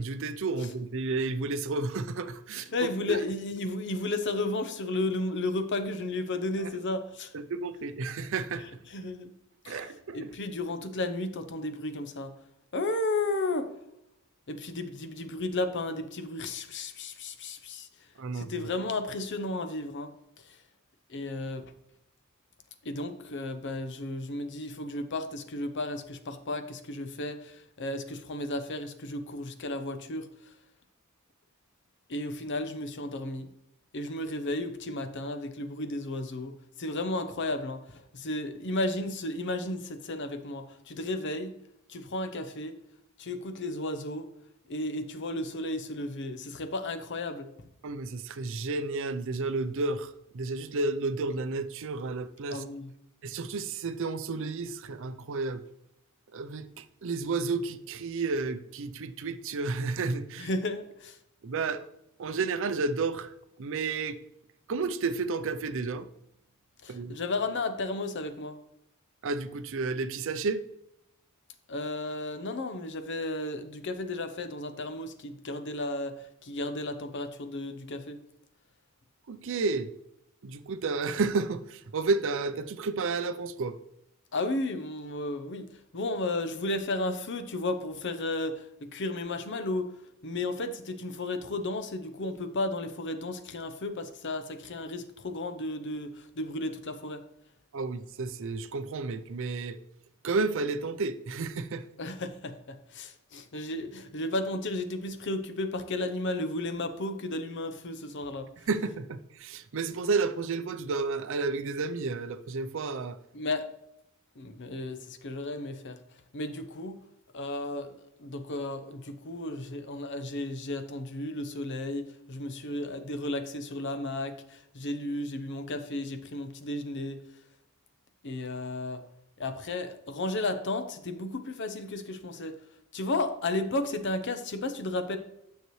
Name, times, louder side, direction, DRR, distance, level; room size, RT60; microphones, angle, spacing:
voice 1, 0.0-2.7 3.1-3.2 6.6-6.7 7.3-8.8 9.7-10.3 18.2-18.5 47.8-52.6 53.2-55.6 56.3-60.5 61.4-61.8 62.2-63.3 63.6-64.2 64.7-66.1 66.9-67.2 69.2-70.6 79.3-79.9 80.4-83.8 97.7-99.8 100.2-101.8 108.7-113.2, right 3 dB, 60° right, 12 dB, 0.5 m, -31 dB
voice 2, 2.5-7.3 8.9-9.3 9.6-9.9 10.1-12.3 12.7-13.7 14.5-17.9 18.3-20.1 21.1-21.7 22.8-30.3 32.1-33.5 33.9-41.5 41.9-42.7 43.2-44.3 44.7-47.5 52.5-52.9 60.4-61.2 66.8-68.6 71.7-76.2 76.4-78.2 84.3-85.7 85.9-89.9 90.2-97.2 102.0-108.5 113.3-113.6 114.4-116.0 116.3-117.0 117.3-127.2 128.2-129.0 129.4-132.6 132.9-135.2, left 2 dB, 55° left, 9 dB, 0.7 m, -33 dB
9.4 x 6.6 x 3.1 m, 0.80 s
head